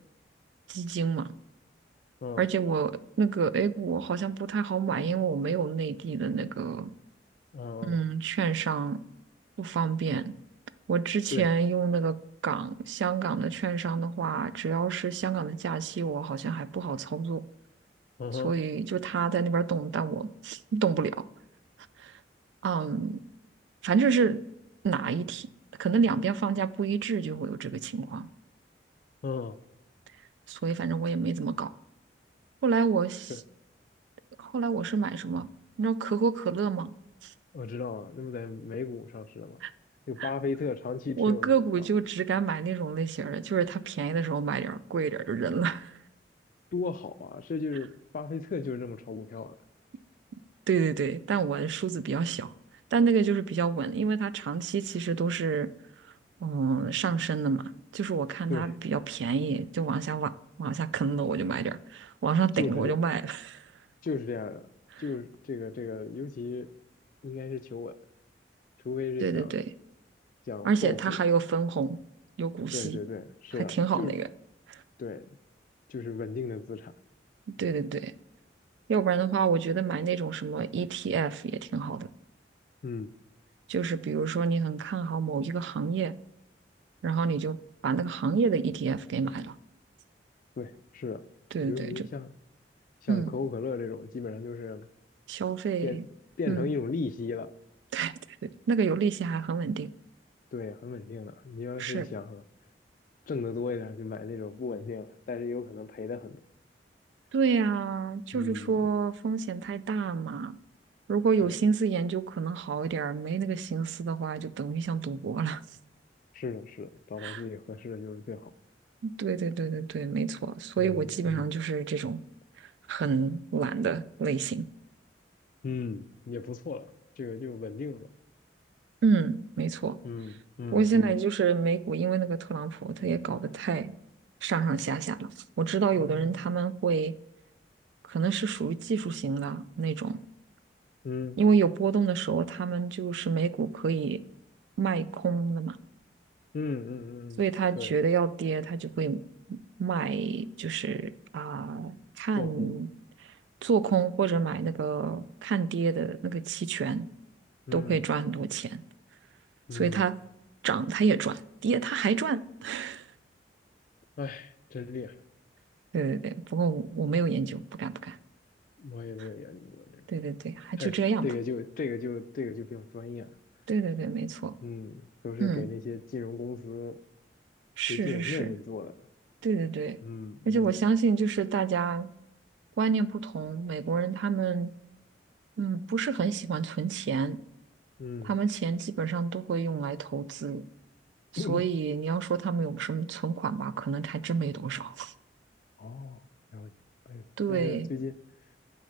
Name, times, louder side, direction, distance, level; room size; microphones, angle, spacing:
voice 1, 0.7-1.3 2.4-6.9 7.8-9.0 9.6-10.3 10.9-12.2 12.4-17.4 18.4-21.2 22.0-22.1 22.6-23.2 23.8-24.4 24.8-25.5 25.8-28.3 30.5-31.7 32.6-33.3 34.4-35.5 35.8-36.9 37.2-37.3 39.6-39.7 40.2-40.3 41.2-45.9 50.7-52.5 52.9-55.7 56.4-57.6 57.9-60.3 60.6-63.6 69.2-69.6 70.6-72.0 72.4-73.0 73.7-74.3 74.7-74.8 77.6-78.1 78.9-82.1 83.7-86.1 87.0-87.6 87.8-89.5 91.5-92.1 93.1-93.3 95.3-96.0 96.5-96.7 97.9-98.1 98.4-99.9 101.8-102.1 107.3-110.6 111.1-115.6 117.2-117.4 119.0-122.2 122.9-124.7 129.0-130.0 130.7-134.0 134.4-135.3 135.6-137.1 138.1-140.2 141.4-144.2 144.8-145.8 147.4-149.2 149.5-152.9 153.6-157.1 157.7-158.8 159.7-160.1 160.6-163.0 165.9-168.2 170.1-171.3 173.7-174.6 175.4-175.7 177.8-178.5 179.4-180.0 180.5-182.1 182.8-184.7 185.6-187.4 188.2-190.6 191.3-195.1 197.4-197.9, right 6 dB, 85° right, 0.3 m, -28 dB
voice 2, 7.5-8.0 11.3-11.5 18.2-18.5 29.2-29.6 33.3-33.4 37.5-39.6 40.1-41.5 41.8-41.9 46.7-49.5 58.5-58.8 62.6-63.0 64.0-64.7 65.0-66.7 67.2-68.0 68.8-69.6 70.5-71.2 72.7-74.1 75.0-75.4 75.9-76.9 82.8-83.1 90.6-91.2 91.6-92.3 93.0-94.9 95.8-96.1 96.4-97.5 100.5-102.4 103.3-106.4 108.3-108.9 111.4-111.6 116.3-118.5 120.8-121.5 125.6-126.9 127.2-128.1 130.0-131.2 141.0-141.4 146.5-147.4 147.8-147.9 152.4-152.7 157.7-158.0 159.7-160.1 164.2-165.2 168.8-170.1 170.8-173.4 174.6-177.0 177.9-178.9 180.0-180.8 188.0-188.3 191.4-191.6 195.8-196.2 196.5-196.7 197.1-198.2, left 4 dB, 50° left, 0.3 m, -36 dB
6.3 x 4.3 x 3.9 m
head